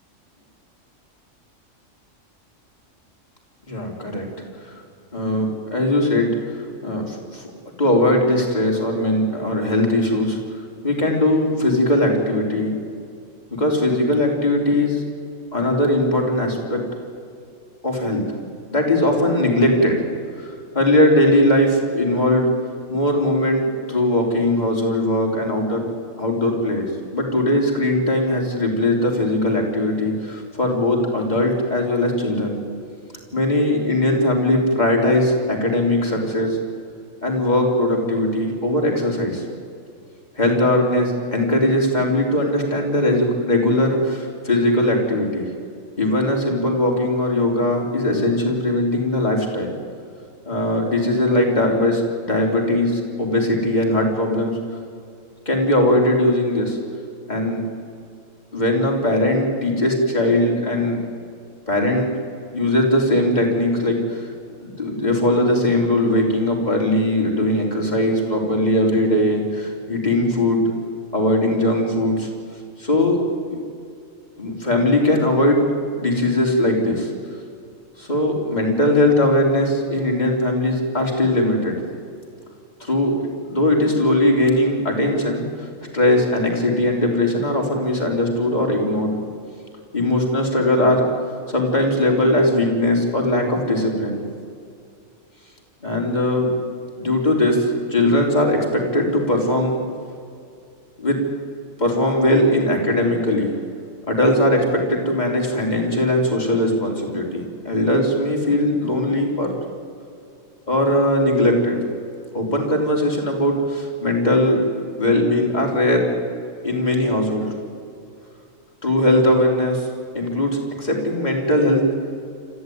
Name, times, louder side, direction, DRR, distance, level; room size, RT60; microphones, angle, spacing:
voice 1, 3.7-4.3 4.6-4.7 5.1-7.5 7.8-10.4 10.8-12.7 13.5-15.0 15.5-16.8 17.8-18.2 18.7-20.1 20.4-22.5 22.9-25.8 26.2-32.6 33.3-36.6 37.2-39.4 40.3-45.5 46.0-49.8 50.5-54.6 55.5-56.8 57.3-57.7 58.5-61.1 61.7-62.1 62.5-64.3 64.6-70.6 71.1-72.3 72.8-73.2 73.5-73.6 74.4-75.6 76.0-77.1 78.0-81.8 82.8-85.7 85.9-89.2 89.9-91.1 91.5-94.2 95.8-96.5 97.0-99.8 101.0-101.2 101.8-103.5 104.1-109.5 110.7-111.8 112.3-116.1 116.6-117.5 118.8-119.9 120.1-121.8, left 1 dB, 30° left, 0 dB, 4.0 m, -20 dB
27.0 x 14.5 x 9.5 m, 2.3 s
omnidirectional pair, 1.4 m